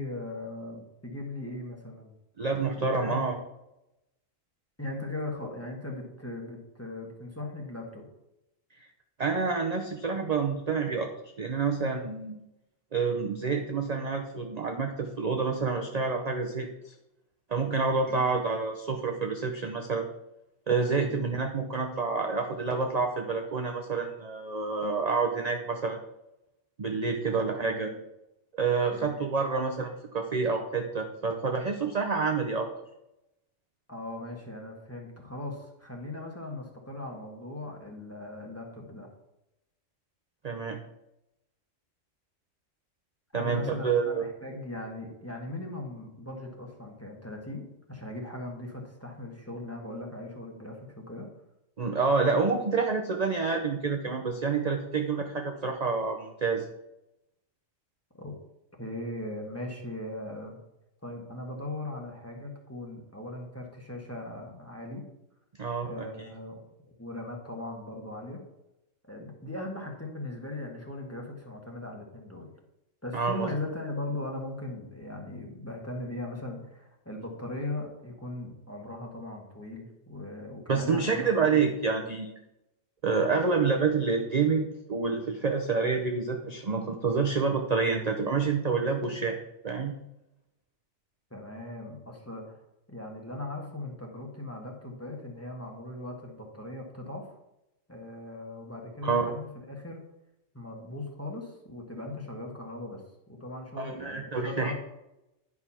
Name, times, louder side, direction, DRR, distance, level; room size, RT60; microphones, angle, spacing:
voice 1, 0.0-2.1 2.8-3.2 4.8-8.0 18.1-18.2 21.0-21.2 27.2-28.0 28.6-29.3 33.9-39.1 43.3-51.3 58.2-58.3 58.8-60.6 61.0-65.0 65.8-66.6 67.0-68.4 69.1-72.5 73.0-81.6 91.3-92.6 92.9-97.3 97.9-100.1 100.5-103.0 103.3-104.7, left 2 dB, 10° left, 0 dB, 1.5 m, -39 dB
voice 2, 2.4-3.3 9.2-11.1 11.4-12.3 12.9-16.9 17.5-20.1 20.7-26.0 26.8-27.9 28.6-32.7 40.4-40.8 43.3-44.3 51.8-56.7 65.6-66.3 73.1-73.5 80.7-82.3 83.0-89.4 89.6-89.9 99.0-99.3 103.8-104.7, right 4 dB, 40° right, 3 dB, 0.7 m, -28 dB
10.5 x 4.8 x 5.7 m, 0.89 s
omnidirectional pair, 1.3 m